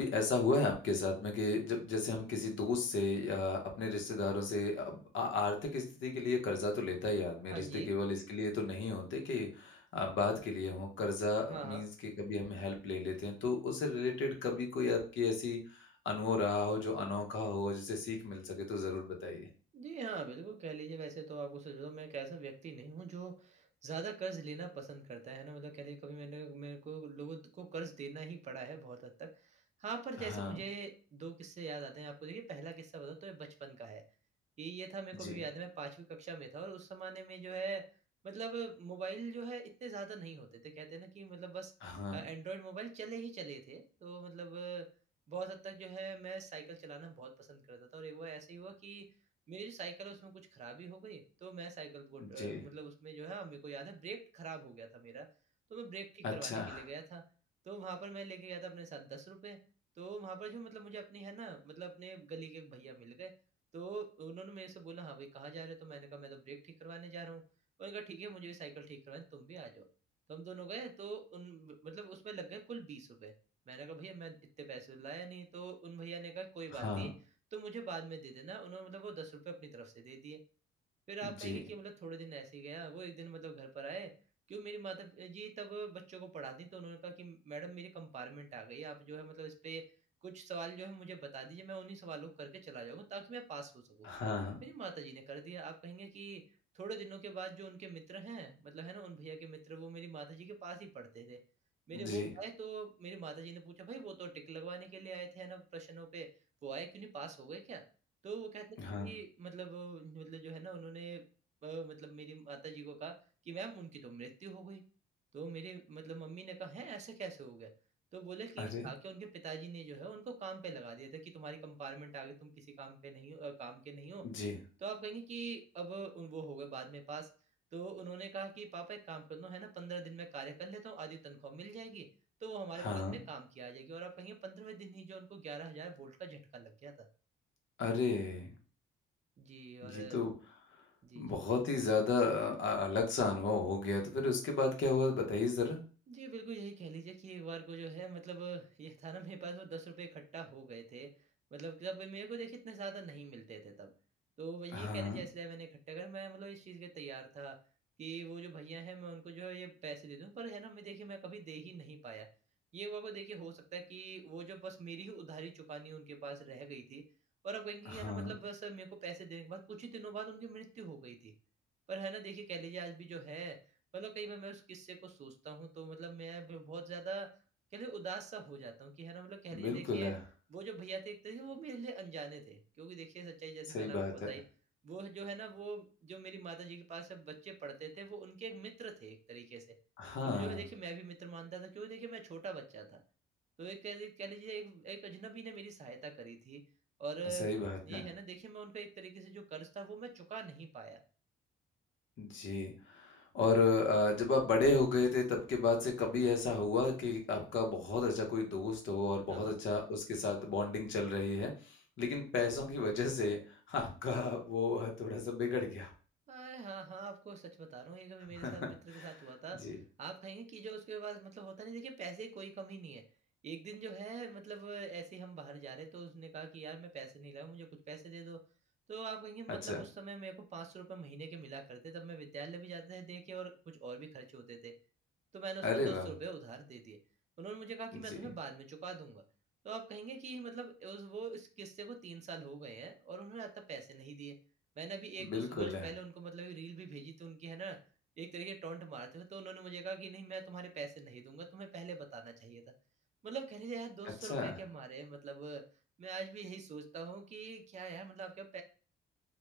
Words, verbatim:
ऐसा हुआ है आपके साथ में कि जब जैसे हम किसी दोस्त से या अपने रिश्तेदारों से अब आ आर्थिक स्थिति के लिए कर्ज़ा तो लेता ही है आदमी, हाँ रिश्ते जी। केवल इसके लिए तो नहीं होते कि अ, बाद के लिए हों, कर्ज़ा हाँ, हाँ। मीन्स कि कभी हम हेल्प ले लेते हैं, तो उससे रिलेटेड कभी कोई आपकी ऐसी अनुभव रहा हो जो अनोखा हो, जिससे सीख मिल सके तो ज़रूर बताइए? जी हाँ, बिल्कुल कह लीजिए वैसे तो आपको सच बताऊँ मैं एक ऐसा व्यक्ति नहीं हूँ जो ज़्यादा कर्ज़ लेना पसंद करता है ना, मतलब कह लीजिए कभी मैंने मेरे को लोगों को कर्ज़ देना ही पड़ा है बहुत हद तक। हाँ, पर जैसे हाँ, मुझे दो किस्से याद आते हैं आपको, देखिए पहला किस्सा बताऊँ तो ये बचपन का है। ये ये था मेरे को अभी भी जी, याद है, मैं पाँचवीं कक्षा में था और उस ज़माने में जो है मतलब मोबाइल जो है इतने ज़्यादा नहीं होते थे। कहते हैं ना कि मतलब बस अ, हाँ, एंड्रॉइड मोबाइल चले ही चले थे। तो मतलब बहुत हद तक जो है मैं साइकिल चलाना बहुत पसंद करता था और एक बार ऐसे ही हुआ कि मेरी जो साइकिल है उसमें कुछ खराबी हो गई, तो मैं साइकिल को जी, अ, मतलब उसमें जो है मेरे को याद है ब्रेक खराब हो गया था मेरा, तो मैं ब्रेक ठीक करवाने अच्छा, के लिए गया था। तो वहाँ पर मैं लेके गया था अपने साथ दस रुपए, तो वहाँ पर जो मतलब मुझे अपनी है ना मतलब अपने गली के एक भैया मिल गए, तो उन्होंने मेरे से बोला, "हाँ भाई, कहाँ जा रहे हो?" तो मैंने कहा, "मैं तो ब्रेक ठीक करवाने जा रहा हूँ।" उन्होंने कहा, "ठीक है, मुझे भी साइकिल ठीक करवानी है, तुम भी आ जाओ।" तो हम दोनों गए तो उन मतलब उसमें लग गए कुल बीस रुपए। मैंने कहा, "भैया, मैं इतने पैसे लाया नहीं।" तो उन भैया ने कहा, "कोई बात नहीं, हाँ, तो मुझे बाद में दे देना।" उन्होंने मतलब वो दस रुपए अपनी तरफ से दे दिए। फिर आप जी, कहेंगे कि मतलब थोड़े दिन ऐसे ही गया, वो एक दिन मतलब घर पर आए, क्यों मेरी माता जी तब बच्चों को पढ़ाती, तो उन्होंने कहा कि मैडम मेरी कंपार्टमेंट आ गई है, आप जो है मतलब इस पे कुछ सवाल जो है मुझे बता दीजिए, मैं उन्हीं सवालों को करके चला जाऊँगा ताकि मैं पास हो सकूँ। हाँ, मेरी माताजी ने कर दिया। आप कहेंगे कि थोड़े दिनों के बाद जो उनके मित्र हैं, मतलब है ना उन भैया के मित्र, वो मेरी माताजी के पास ही पढ़ते थे। मेरे वो जी, आए तो मेरी माताजी ने पूछा, "भई वो तो टिक लगवाने के लिए आए थे है ना प्रश्नों पे, वो आए क्यों नहीं, पास हो गए क्या?" तो वो कहते हैं हाँ, कि मतलब मतलब जो है ना उन्होंने अ, मतलब मेरी माताजी को कहा कि मैम उनकी तो मृत्यु हो गई। तो मेरी मतलब मम्मी ने कहा, "हैं! ऐसे कैसे हो गया?" तो बोले कि अरे! कहा कि उनके पिताजी ने जो है उनको काम पे लगा दिया था कि तुम्हारी कंपार्टमेंट आ गई, तुम किसी काम पे नहीं हो अ, काम के नहीं हो। जी, तो आप कहेंगे कि अब उन वो हो गए बाद में पास। तो उन्होंने कहा कि पापा एक काम करता हूँ, है ना पंद्रह दिन में कार्य कर लेता हूँ, आधी तनख्वाह मिल जाएगी, तो वो हमारे बाद हाँ, में काम की आ जाएगी। और आप कहेंगे पंद्रहवें दिन ही जो उनको ग्यारह हज़ार वोल्ट का झटका लग गया था। अरे! जी और ये तो जी, जी। बहुत ही ज़्यादा अ, अलग-सा अनुभव हो गया, तो फिर उसके बाद क्या हुआ बताइए ज़रा? जी, बिल्कुल यही कह लीजिए कि एक बार को जो है मतलब ये था ना मेरे पास वो दस रुपए इकट्ठा हो गए थे। मतलब जब मेरे को देखिए इतने ज़्यादा नहीं मिलते थे तब। तो वो यही कह लीजिए हाँ, इसलिए मैंने इकट्ठा करा, मैं मतलब इस चीज़ के तैयार था कि वो जो भैया हैं मैं उनको जो है ये पैसे दे दूँ। पर है ना मैं देखिए मैं कभी दे ही नहीं पाया। ये हुआ को देखिए हो सकता है कि वो जो बस मेरी ही उधारी चुकानी उनके पास रह गई थी। और अब कहेंगे कि है ना हाँ, मतलब बस मेरे को पैसे देने के बाद कुछ ही दिनों बाद उनकी मृत्यु हो गई थी। पर है ना देखिए कह लीजिए आज भी जो है मतलब कई बार मैं उस किस्से को सोचता हूँ तो मतलब मैं ब बहुत ज़्यादा कह लीजिए उदास सा हो जाता हूँ कि है ना मतलब कह लीजिए बिल्कुल देखिए है, वो जो भैया थे एक तरीके से वो मेरे लिए अनजाने थे। क्योंकि देखिए सच्चाई जैसे सही मैंने आपको बात है। बताई, वो जो है ना वो जो मेरी माताजी के पास जब बच्चे पढ़ते थे वो उनके एक मित्र थे एक तरीके से। तो जो है हाँ, देखिए मैं भी मित्र मानता था क्योंकि देखिए मैं छोटा बच्चा था। तो एक कह ली कह लीजिए एक एक अजनबी ने मेरी सहायता करी थी और सही बात ये है। है ना देखिए मैं उनका एक तरीके से जो कर्ज़ था वो मैं चुका नहीं पाया। जी, और अ, जब आप बड़े हो गए थे तब के बाद से कभी ऐसा हुआ कि आपका बहुत अच्छा कोई दोस्त हो और हाँ, बहुत हाँ। अच्छा उसके साथ बॉन्डिंग चल रही है, लेकिन पैसों की वजह से आपका वो थोड़ा-सा बिगड़ गया? अरे! हाँ, हाँ, आपको सच बता रहा हूँ, ये कभी मेरे साथ मित्र के साथ हुआ था। जी, आप कहेंगे कि जो उसके पास मतलब होता नहीं देखिए पैसे की कोई कमी नहीं है। एक दिन जो है मतलब ऐसे ही हम बाहर जा रहे तो उसने कहा कि यार मैं पैसे नहीं लाया, मुझे कुछ पैसे दे दो। तो आप कहेंगे मतलब अच्छा, उस समय मेरे को पाँच सौ रुपए महीने के मिला करते, तब मैं विद्यालय भी जाता था देखिए और कुछ और भी खर्च होते थे। तो मैंने उसको अरे दो सौ वाह! रुपए उधार दे दिए। उन्होंने मुझे कहा कि मैं तुम्हें जी, बाद में चुका दूँगा। तो आप कहेंगे कि मतलब उस वो इस किस्से को तीन साल हो गए हैं और उन्होंने आज तक पैसे नहीं दिए। मैंने अभी एक दो सुबह बिल्कुल जो है। पहले उनको मतलब रील भी भेजी थी उनकी है ना, एक तरीके टॉन्ट मारते हुए, तो उन्होंने मुझे कहा कि नहीं मैं तुम्हारे पैसे नहीं दूँगा, तुम्हें पहले बताना चाहिए था। मतलब कह लीजिए यार दो सौ अच्छा, रुपए के मारे मतलब मैं आज भी यही सोचता हूँ कि क्या यार मतलब आपके पास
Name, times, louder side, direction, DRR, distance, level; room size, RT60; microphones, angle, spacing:
voice 1, 0.0-19.5 30.3-30.5 35.2-35.4 41.8-42.2 52.4-52.6 56.2-56.8 76.7-77.1 81.2-81.6 94.0-94.6 101.9-102.3 108.8-109.1 118.6-118.9 124.2-124.6 132.8-133.2 137.8-138.5 139.8-140.3 141.2-145.8 154.7-155.2 168.0-168.3 179.5-180.2 183.7-184.3 190.0-190.6 197.4-198.0 202.2-213.4 213.7-215.9 218.4-218.6 219.6-219.8 229.6-229.8 235.6-236.1 245.2-245.8 254.3-254.5, left 3 dB, 70° left, 3 dB, 0.8 m, -34 dB
voice 2, 7.5-7.9 11.5-11.8 19.7-34.0 34.6-37.9 38.2-41.7 42.1-44.9 45.3-49.1 49.5-55.3 55.7-57.2 57.6-59.6 60.0-63.3 63.7-67.4 67.8-69.9 70.3-73.3 73.7-77.1 77.5-80.4 81.1-84.2 84.5-89.9 90.2-94.1 94.6-96.4 96.7-101.4 101.9-106.3 106.6-107.8 108.2-111.3 111.6-113.2 113.5-114.8 115.3-117.7 118.1-124.3 124.8-127.3 127.7-132.1 132.4-137.1 139.4-140.2 141.0-141.3 146.1-153.9 154.4-157.6 158.0-162.3 162.7-167.1 167.4-171.3 171.9-173.6 173.9-177.3 177.7-180.1 180.5-184.5 184.8-189.8 190.2-193.0 193.6-196.6 197.0-197.5 197.8-201.0 209.3-209.6 216.3-223.1 223.4-228.4 228.9-234.8 235.3-237.0 237.4-239.2 239.6-244.4 244.8-247.8 248.2-252.7 253.2-255.7 256.0-258.6, right 5 dB, 35° right, 6 dB, 0.5 m, -45 dB
2.2 x 2.1 x 3.0 m, 0.37 s
cardioid pair, 90°, 20 cm